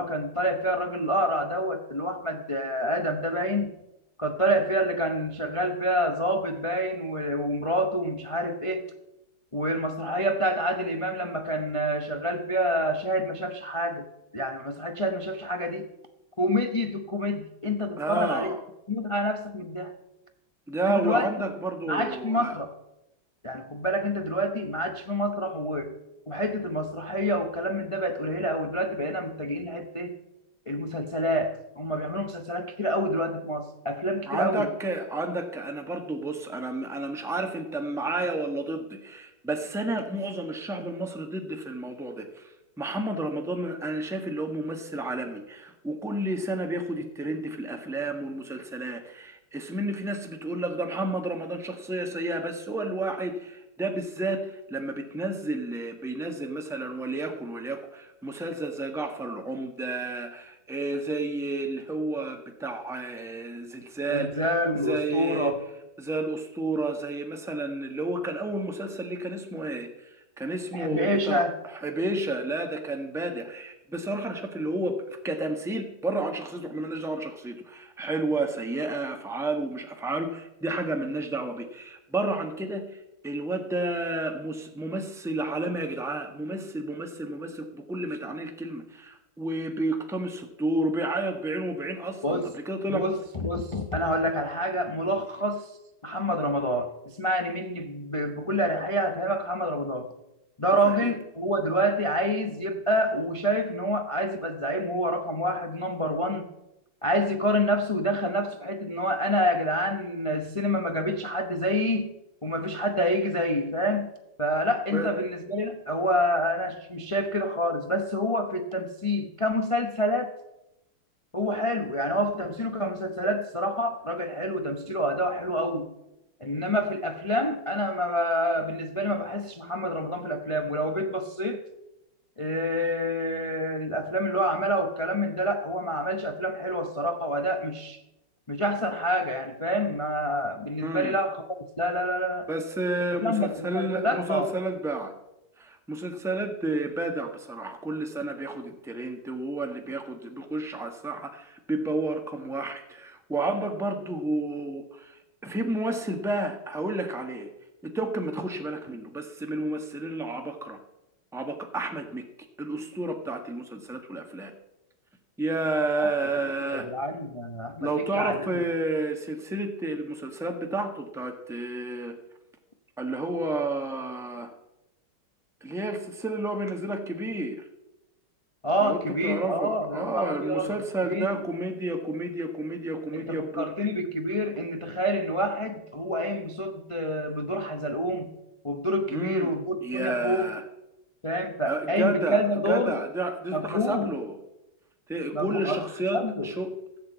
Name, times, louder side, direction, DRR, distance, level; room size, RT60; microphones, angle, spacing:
voice 1, 0.0-3.7 4.2-8.9 9.5-14.1 14.3-15.9 16.4-18.5 18.9-19.9 20.8-21.3 21.9-22.7 23.4-25.9 26.3-30.2 30.7-34.7 64.1-65.6 70.7-71.6 92.2-92.5 92.9-95.7 96.0-100.1 100.6-106.5 107.0-112.1 112.4-114.1 114.4-120.3 121.3-125.9 126.4-131.6 132.4-138.0 138.5-142.5 143.2-144.5 166.0-166.1 166.6-168.6 178.6-180.8 181.0-181.3 183.1-188.3 188.6-190.5 191.2-193.0 193.5-194.1 195.3-195.8 196.1-196.5, equal, 50° left, 5 dB, 0.4 m, -27 dB
voice 2, 18.0-18.6 20.7-22.6 34.3-64.4 64.8-65.5 66.0-71.4 71.8-93.0 100.8-101.1 114.9-115.1 140.8-141.2 142.5-145.1 145.6-157.5 157.8-160.8 161.3-162.3 162.6-164.5 165.4-166.9 167.8-172.2 173.0-174.5 175.6-177.6 178.8-183.7 189.1-189.5 189.8-190.6 191.6-192.4 192.6-194.4 195.1-196.7, right 2 dB, ahead, 4 dB, 1.2 m, -31 dB
15.0 x 7.3 x 8.3 m, 0.91 s
omnidirectional pair, 2.4 m